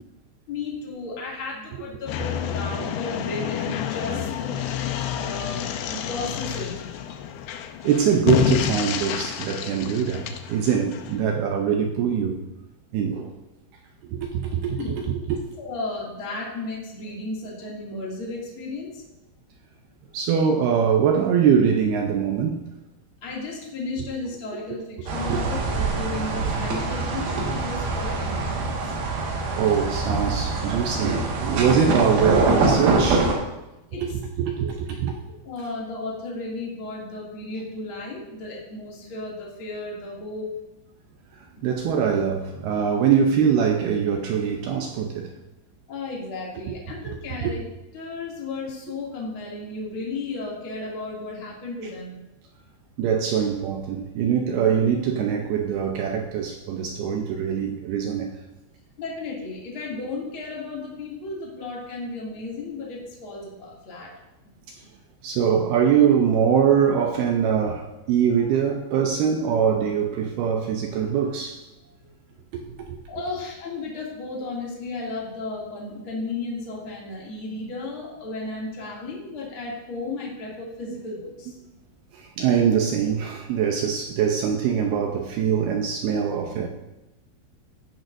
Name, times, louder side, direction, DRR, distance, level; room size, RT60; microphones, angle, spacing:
voice 1, 0.5-4.8 5.1-6.7 14.8-15.2 15.6-19.0 23.2-29.0 33.9-34.2 34.5-34.7 35.4-40.5 45.9-47.6 47.9-52.2 59.0-64.1 72.0-72.1 73.1-81.6, left 3 dB, 35° left, -4 dB, 2.7 m, -34 dB
sound 1, 2.1-11.2, left 9 dB, 80° left, 3.0 m, -29 dB
voice 2, 7.8-12.4 12.9-13.3 14.0-14.8 15.1-15.4 20.1-22.7 25.3-25.4 29.1-29.2 29.5-33.3 34.0-35.1 41.6-45.3 46.7-46.8 47.4-47.5 53.0-58.3 65.2-71.6 72.5-73.0 80.9-81.0 82.1-86.7, right 7 dB, 75° right, 2 dB, 2.4 m, -23 dB
sound 2, 25.1-33.3, right 3 dB, 60° right, 3.4 m, -24 dB
15.5 x 10.5 x 2.7 m, 0.98 s
omnidirectional pair, 5.3 m